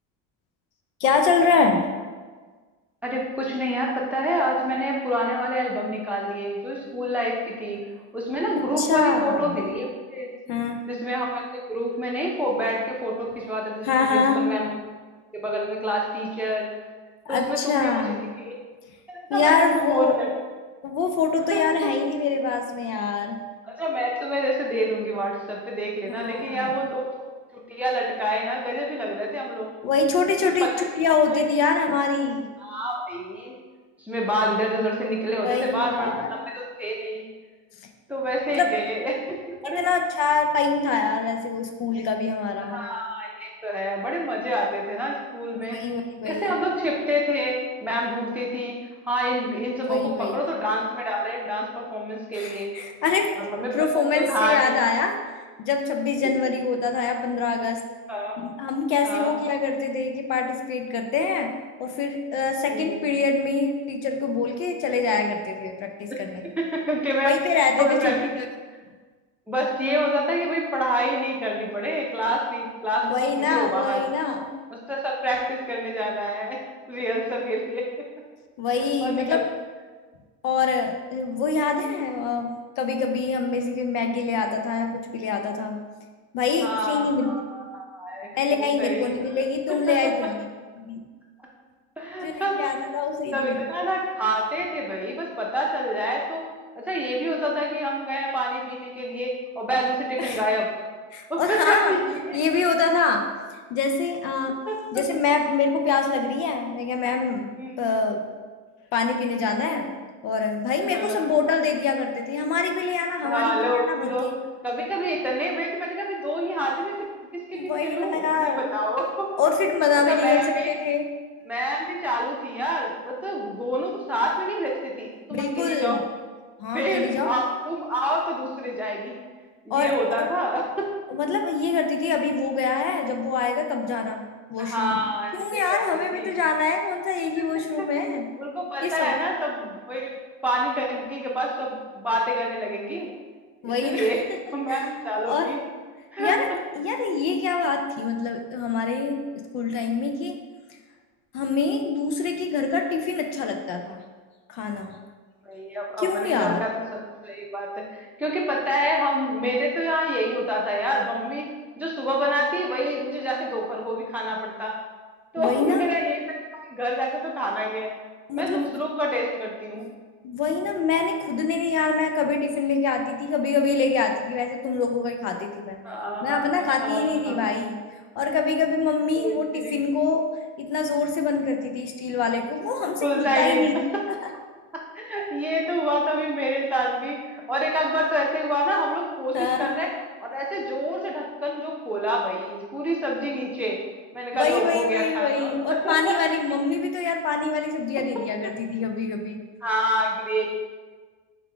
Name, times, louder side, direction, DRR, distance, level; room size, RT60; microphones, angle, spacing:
voice 1, 1.0-1.8 6.8-6.9 8.8-9.6 10.5-10.8 13.8-14.4 17.3-18.3 19.3-20.2 20.8-23.4 26.1-26.7 29.8-30.7 31.0-32.5 35.3-36.3 37.8-37.9 38.5-38.7 39.8-42.8 45.5-46.6 49.9-50.4 52.3-53.3 53.7-55.2 55.6-57.8 58.4-61.5 61.8-66.5 67.2-68.5 73.0-74.5 78.6-79.4 80.4-85.8 86.3-87.3 88.3-90.3 90.8-91.1 92.2-93.6 100.2-100.4 101.1-102.0 102.3-103.3 103.7-104.6 104.9-107.5 107.8-108.2 108.9-109.9 110.2-114.3 117.5-118.7 119.4-121.1 125.3-126.0 126.6-127.3 129.7-130.3 131.1-135.0 135.3-138.3 138.8-139.2 143.6-144.4 144.7-144.8 145.3-145.5 146.2-146.5 146.8-150.4 151.3-154.0 154.5-155.0 156.0-156.7 165.4-165.9 168.3-168.7 170.2-175.8 176.2-177.8 178.2-180.3 180.6-183.8 184.1-184.3 189.3-189.7 194.3-199.4, left 5 dB, 75° left, 5 dB, 0.6 m, -25 dB
voice 2, 3.0-7.8 8.1-10.3 10.8-14.7 15.3-16.7 17.3-18.1 18.4-18.5 19.1-20.3 21.5-21.6 23.6-27.1 27.5-29.7 30.4-30.9 31.3-31.4 32.6-33.5 34.0-37.2 38.1-39.9 42.7-45.8 46.2-48.8 49.1-52.7 53.4-54.8 58.1-58.4 59.0-59.3 62.7-63.0 66.1-66.2 66.6-67.3 67.8-68.2 69.5-74.0 74.7-76.6 76.9-77.9 79.0-79.4 86.6-88.3 88.6-89.2 90.0-90.1 92.0-92.6 93.3-96.5 96.8-100.7 101.3-102.0 102.3-102.4 104.7-105.0 107.0-107.1 107.6-107.7 110.9-111.2 113.2-114.3 114.6-117.1 117.5-119.4 120.1-120.7 121.5-126.0 126.7-129.1 129.6-130.9 134.6-136.4 137.3-137.4 137.8-137.9 138.4-140.1 140.4-143.1 143.6-144.2 144.5-145.6 146.1-146.3 155.5-161.5 161.8-164.8 165.3-166.4 166.7-167.9 168.3-169.9 175.8-176.5 176.8-177.4 179.2-179.3 179.6-179.8 183.0-183.7 183.9-184.0 184.7-189.9 190.2-193.8 194.1-196.2 198.4-198.5 199.6-200.5, equal, 5° right, -3 dB, 0.6 m, -27 dB
3.6 x 3.4 x 3.4 m, 1.4 s
supercardioid pair, 110°, 38 cm